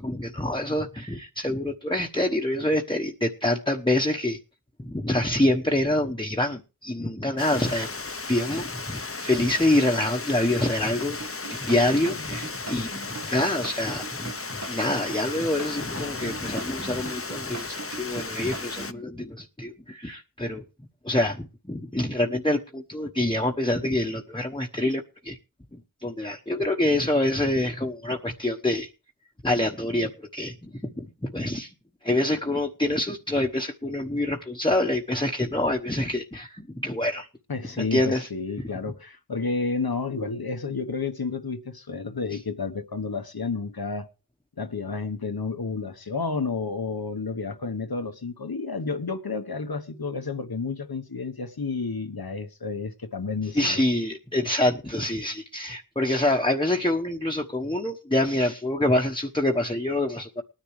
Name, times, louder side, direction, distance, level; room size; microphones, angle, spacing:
voice 1, 0.0-4.4 4.8-7.9 8.3-11.2 11.5-12.9 13.3-14.3 14.7-20.6 21.0-25.4 26.0-28.9 29.4-31.7 32.0-37.3 37.8-38.3 53.5-60.4, left 1 dB, 15° left, 1.1 m, -26 dB
Water, 7.4-18.9, left 4 dB, 40° left, 0.8 m, -35 dB
sound 1, 11.2-19.0, right 3 dB, 45° right, 1.2 m, -40 dB
voice 2, 37.5-44.1 44.6-53.8, left 4 dB, 85° left, 1.2 m, -31 dB
20.0 x 10.0 x 3.2 m
wide cardioid pair, 40°, 36 cm